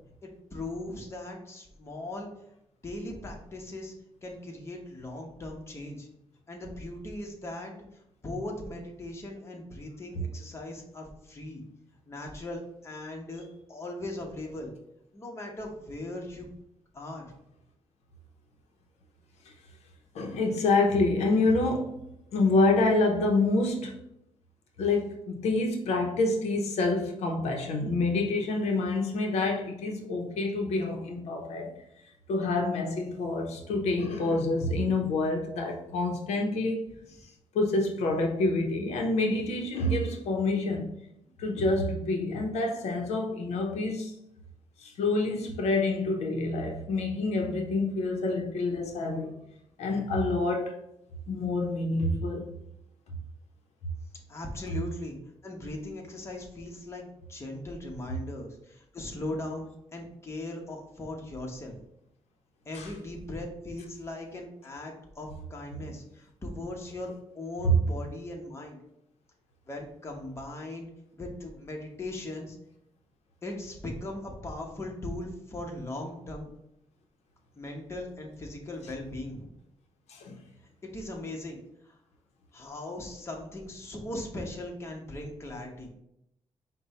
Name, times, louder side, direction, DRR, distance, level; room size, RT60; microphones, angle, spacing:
voice 1, 0.2-2.3 2.8-3.9 4.2-6.1 6.5-7.7 8.2-11.6 12.1-14.7 15.1-16.5 16.9-17.4 54.3-55.2 55.4-61.7 62.6-68.8 69.7-72.6 73.4-76.5 77.6-79.5 80.8-82.0 82.5-85.9, left 1 dB, 25° left, 0 dB, 0.9 m, -39 dB
voice 2, 20.1-22.0 22.3-24.0 24.8-31.7 32.3-36.8 37.5-40.9 41.4-44.1 44.8-49.3 49.8-50.8 51.3-52.5 62.8-62.9 65.8-65.9 67.6-67.7 80.1-80.4, left 2 dB, 90° left, 2 dB, 0.7 m, -27 dB
5.2 x 2.2 x 4.0 m, 0.79 s
cardioid pair, 110°, 11 cm